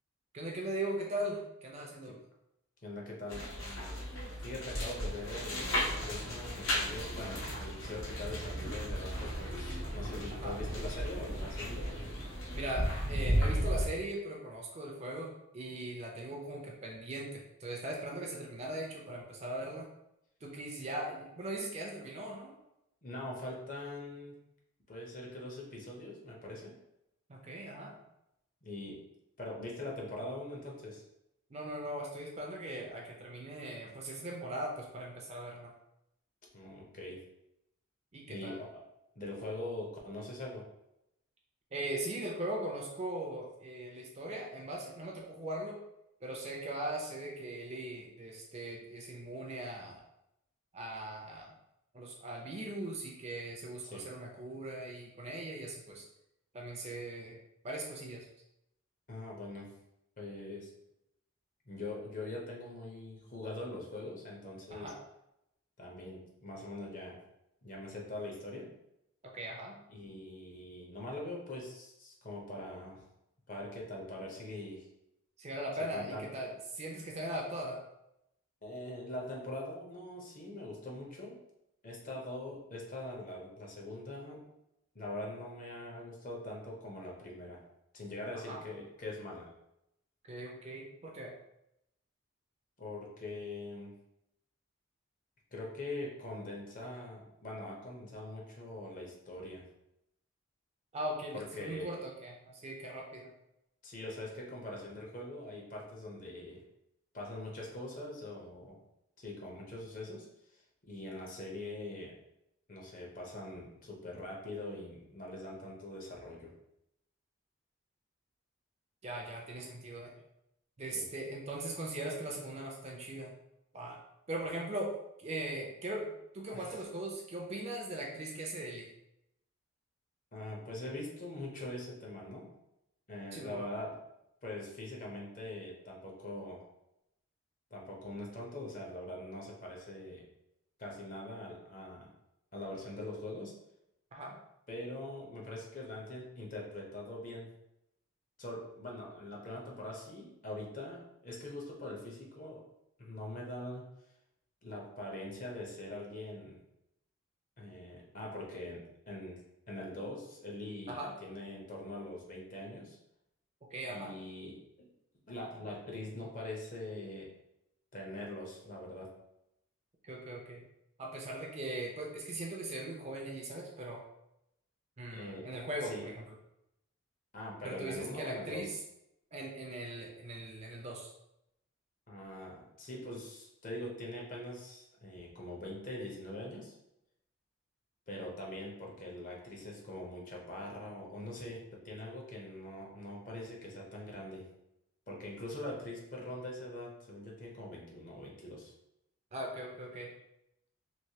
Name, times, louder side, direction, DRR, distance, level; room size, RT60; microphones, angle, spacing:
voice 1, 0.3-2.2 10.3-10.6 12.5-19.9 20.4-22.5 27.3-28.0 31.5-35.7 38.1-38.6 41.7-45.8 46.2-50.0 50.7-51.5 51.9-56.0 56.5-57.4 57.6-58.3 64.7-65.0 69.2-69.8 75.4-77.8 88.3-88.7 90.3-91.3 100.9-103.3 119.0-120.1 120.8-123.3 123.7-124.0 124.3-128.9 133.3-133.7 144.1-144.4 160.9-161.2 163.7-164.2 170.0-170.7 171.0-174.0 175.0-176.3 177.6-178.8 179.3-181.1 199.3-200.1, right 1 dB, 30° right, 0 dB, 0.4 m, -40 dB
voice 2, 2.8-4.1 4.4-5.7 6.0-12.0 23.0-24.4 24.9-26.7 28.6-29.0 29.4-31.0 36.5-37.2 38.3-38.7 39.1-40.6 53.8-54.0 59.1-59.7 60.2-60.7 61.7-64.9 65.8-67.2 67.6-68.7 69.9-73.0 73.5-74.9 75.9-76.3 78.6-81.4 81.8-84.4 84.9-87.6 87.9-89.5 92.8-93.9 95.5-99.6 101.3-101.9 103.8-106.6 107.1-108.8 109.2-110.3 110.8-112.1 112.7-116.5 120.9-121.1 126.5-126.7 130.3-132.5 133.1-133.9 134.4-136.6 137.7-140.2 140.8-142.1 142.5-143.5 144.7-147.5 148.4-152.6 153.0-153.9 154.6-156.6 157.6-159.4 159.7-163.0 163.9-164.9 165.3-167.3 167.9-169.1 175.1-175.5 175.8-176.1 177.3-178.8 182.1-186.7 188.1-191.6 191.8-194.5 195.1-198.7, left 1 dB, 40° left, -2 dB, 0.7 m, -43 dB
sound 1, 3.3-13.9, equal, 70° left, 0.9 m, -35 dB
3.1 x 2.6 x 2.8 m, 0.83 s
head